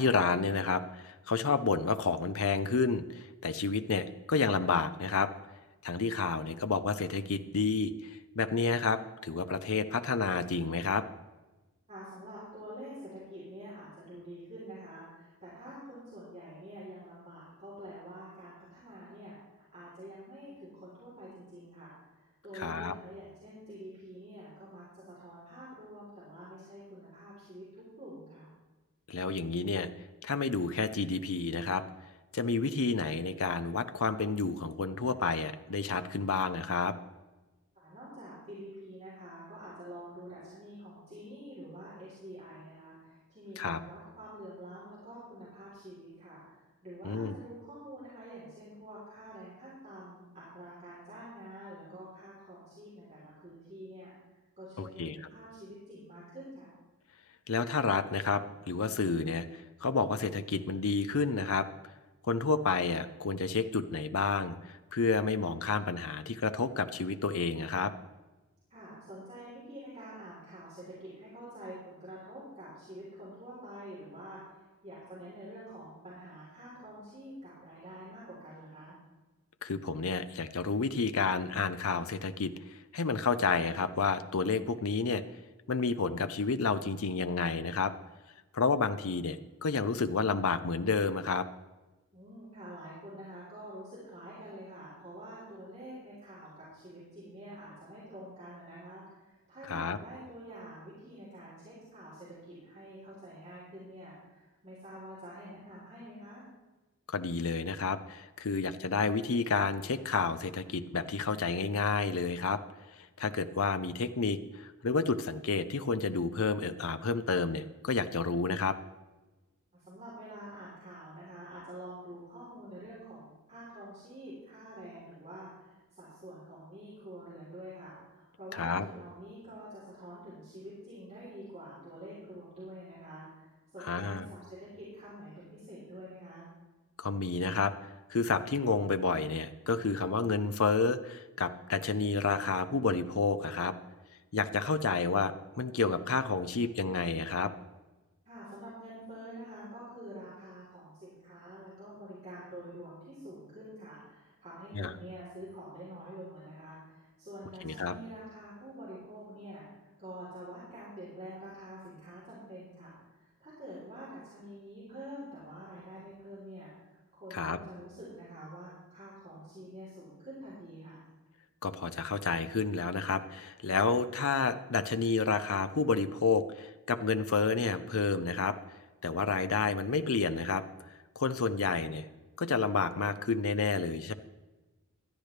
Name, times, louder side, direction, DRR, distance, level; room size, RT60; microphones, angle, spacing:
voice 1, 0.0-5.3 5.8-11.0 22.6-22.9 29.1-29.9 30.2-31.8 32.3-36.9 43.6-43.8 47.0-47.4 54.8-55.2 57.5-61.7 62.2-64.6 64.9-67.9 79.6-82.5 82.9-85.2 85.7-87.9 88.5-89.4 89.6-91.5 99.7-100.0 107.1-112.6 113.2-118.8 128.5-128.8 133.8-134.3 137.0-137.7 138.1-143.7 144.3-147.5 154.7-154.9 157.6-157.9 167.3-167.6 171.6-178.6 179.0-180.6 181.2-182.0 182.4-184.1, left 4 dB, 75° left, 12 dB, 0.6 m, -30 dB
voice 2, 11.9-28.5 37.7-54.1 54.6-56.7 68.7-74.5 74.8-79.0 92.1-106.5 119.7-136.5 148.3-171.0, equal, 30° right, -8 dB, 3.5 m, -47 dB
17.0 x 12.0 x 3.3 m, 1.1 s
head